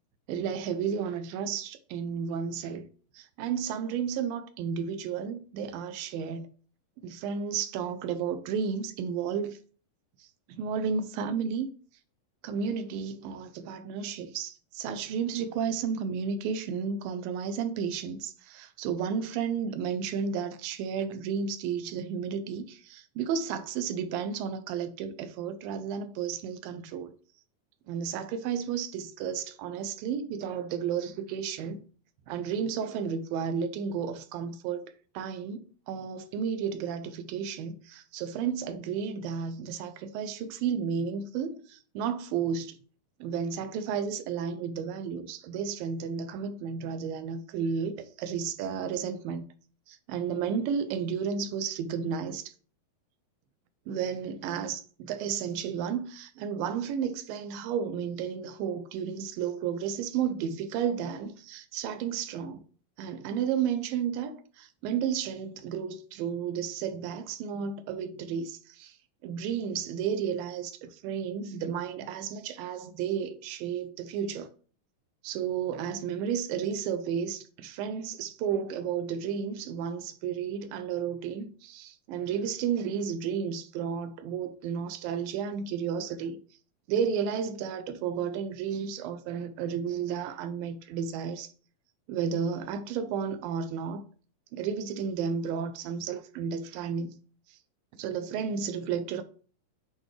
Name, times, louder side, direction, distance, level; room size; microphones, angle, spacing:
voice 1, 0.3-2.9 3.1-6.5 7.0-9.6 10.2-11.7 12.4-27.1 27.9-31.8 32.3-42.8 43.2-49.5 49.9-52.5 53.9-62.6 63.0-69.0 69.2-74.5 75.2-86.4 86.9-91.5 92.1-94.0 94.5-97.1 97.5-97.6 98.0-99.2, right 7 dB, 85° right, 2.4 m, -32 dB
8.4 x 3.8 x 3.3 m
omnidirectional pair, 4.0 m